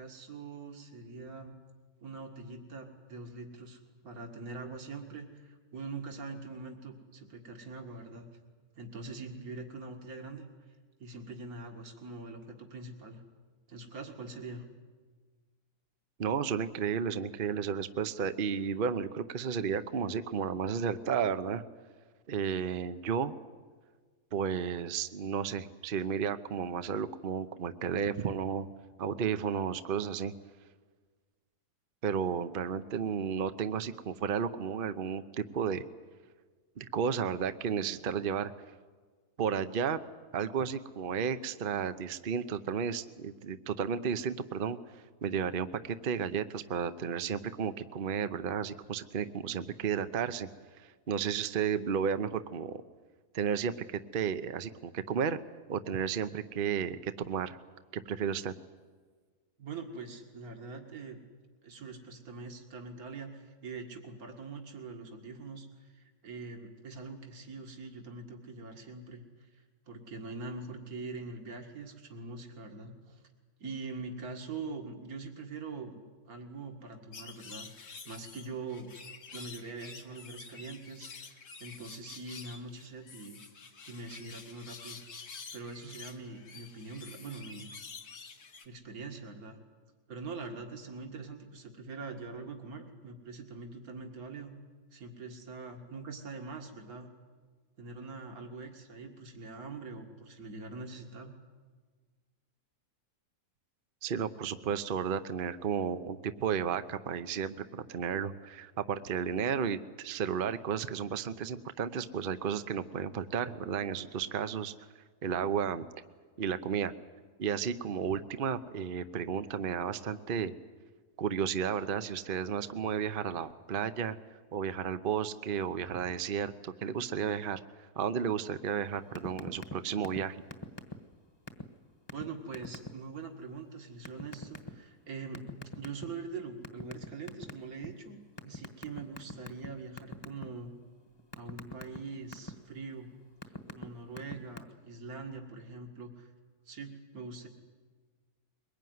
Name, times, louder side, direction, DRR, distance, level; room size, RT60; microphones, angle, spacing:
voice 1, 0.0-1.6 2.0-8.3 8.8-10.5 11.0-13.2 13.7-14.6 59.6-61.2 61.6-73.2 73.6-78.9 79.3-83.4 83.9-85.0 85.5-87.7 88.6-89.6 90.1-94.5 94.9-97.1 97.8-101.3 132.1-135.4 135.7-138.2 138.4-140.7 141.3-143.1 143.7-146.3 146.7-147.5, right 4 dB, 65° right, 3 dB, 2.5 m, -43 dB
voice 2, 16.2-21.6 22.3-23.4 24.3-28.7 29.0-30.3 32.0-35.8 36.8-38.5 39.4-40.0 40.3-44.8 45.2-50.5 50.8-52.8 53.3-55.4 55.7-57.6 57.9-58.5 104.0-114.7 115.2-115.9 116.4-116.9 117.4-120.5 121.2-124.2 124.5-127.6 128.0-130.4, right 7 dB, 45° right, 11 dB, 0.9 m, -33 dB
sound 1, 77.1-88.7, left 5 dB, 75° left, 2.1 m, -49 dB
sound 2, 129.1-129.7 130.0-130.2 130.5-131.1 131.5-131.6 132.1-132.2 132.5-132.9 134.0-134.7 135.3-136.2 136.6-137.9 138.4-139.7 140.0-140.4 140.8-142.5 143.1-143.9 144.1-144.6, left 2 dB, 15° left, 1.2 m, -41 dB
22.5 x 21.0 x 9.5 m, 1.5 s
omnidirectional pair, 1.6 m